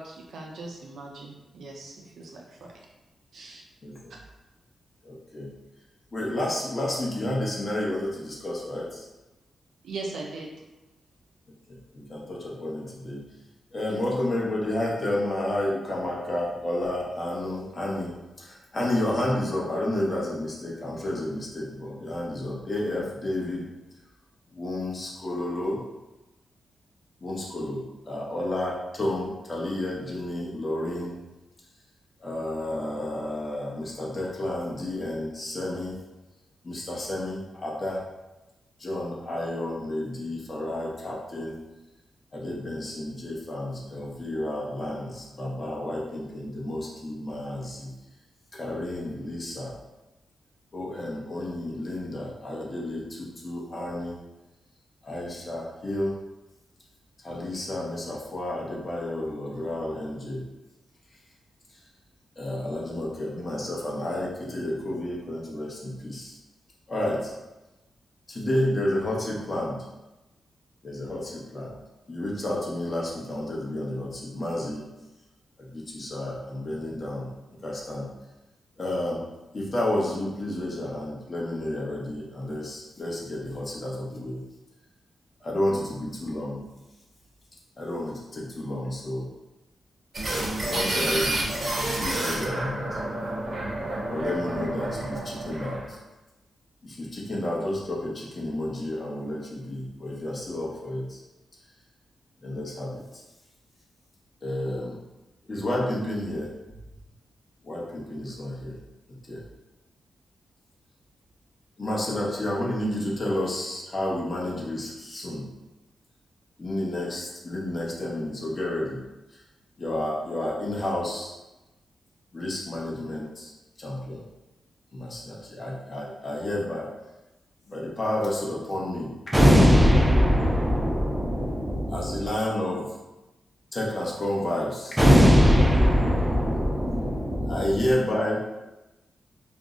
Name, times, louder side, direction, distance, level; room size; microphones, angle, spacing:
voice 1, 0.0-2.8 3.3-3.6 9.8-10.5, right 3 dB, 80° right, 0.6 m, -39 dB
voice 2, 3.8-4.1 5.0-5.5 6.1-9.0 11.7-13.2 13.7-23.6 24.5-25.8 27.2-31.1 32.2-35.9 36.6-38.0 38.8-41.6 42.3-47.9 48.5-49.7 50.7-54.2 55.0-56.1 57.2-60.4 62.4-66.3 66.9-67.3 68.3-69.8 70.8-71.7 72.1-74.8 75.6-78.1 78.8-79.2 79.5-84.4 85.4-86.6 87.8-89.3 90.7-91.5 91.9-93.0 94.1-96.0 96.8-101.2 102.4-103.2 104.4-105.0 105.5-106.5 107.6-108.8 109.3-109.4 111.8-115.5 116.6-119.0 119.3-119.4 119.8-121.3 122.3-123.5 123.8-124.2 124.9-126.9 127.7-129.5 130.4-132.9 133.7-135.2 135.7-138.5, left 1 dB, 35° left, 0.7 m, -31 dB
sound 1, 90.1-96.0, right 1 dB, 40° right, 0.7 m, -29 dB
voice 3, 129.3-132.3 135.0-137.7, equal, 5° right, 0.4 m, -20 dB
2.5 x 2.0 x 3.6 m
wide cardioid pair, 110°, 0 cm